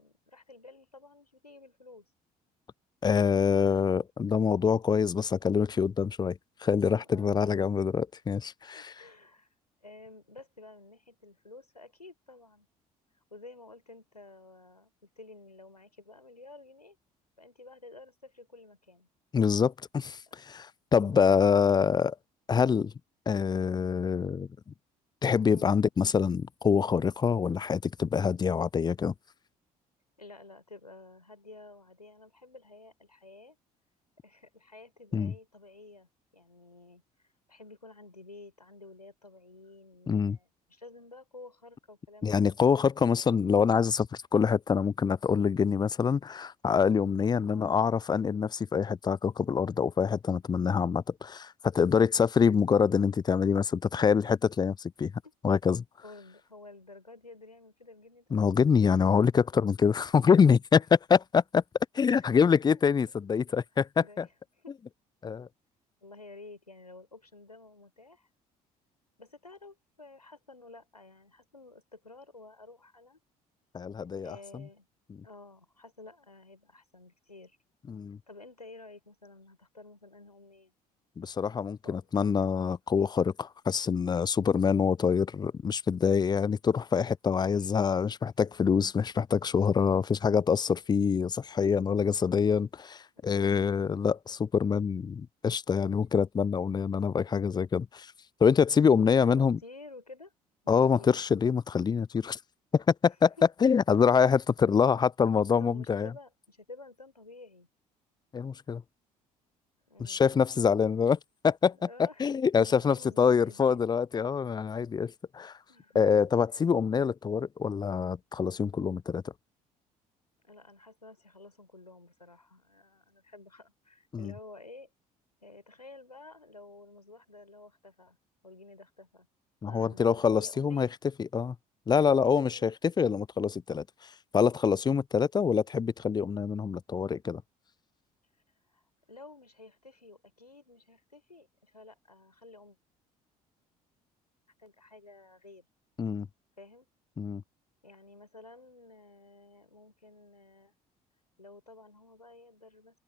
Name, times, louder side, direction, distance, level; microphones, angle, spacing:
voice 1, 0.0-2.0 7.0-7.5 8.8-9.5 9.8-12.7 13.3-17.0 17.4-19.1 20.3-20.4 21.0-21.2 25.5-25.8 30.2-33.6 34.2-37.0 37.5-42.7 47.5-47.9 53.0-53.1 55.2-55.3 56.0-58.4 62.1-62.3 62.7-63.1 64.0-64.7 66.0-68.3 69.2-73.2 74.2-74.9 75.2-77.6 78.3-80.7 81.8-82.0 87.3-87.9 98.8-100.3 100.6-101.2 103.4-103.5 104.2-104.4 105.6-107.7 109.9-110.5 111.7-113.9 115.7-116.0 120.4-124.9 125.4-128.2 128.4-129.3 129.6-131.0 132.2-132.7 138.7-142.8 144.6-145.7 146.6-146.9 147.8-150.7 151.4-153.0, left 3 dB, 85° left, 6.0 m, -52 dB
voice 2, 3.0-8.9 19.3-22.1 22.5-22.9 23.3-24.5 25.2-29.1 35.1-35.3 40.1-40.4 42.2-55.1 55.4-55.8 58.3-61.6 61.9-64.3 65.2-65.4 73.7-74.6 77.9-78.2 81.2-98.1 98.4-99.6 100.7-102.4 102.7-103.3 103.6-106.1 108.3-108.8 110.0-111.2 111.4-111.7 112.0-115.5 115.9-119.2 124.1-124.3 129.6-130.9 131.2-131.5 131.9-133.8 134.3-137.4 146.0-146.3 147.2-147.4, left 6 dB, 20° left, 0.6 m, -25 dB
figure-of-eight pair, 55°, 20 cm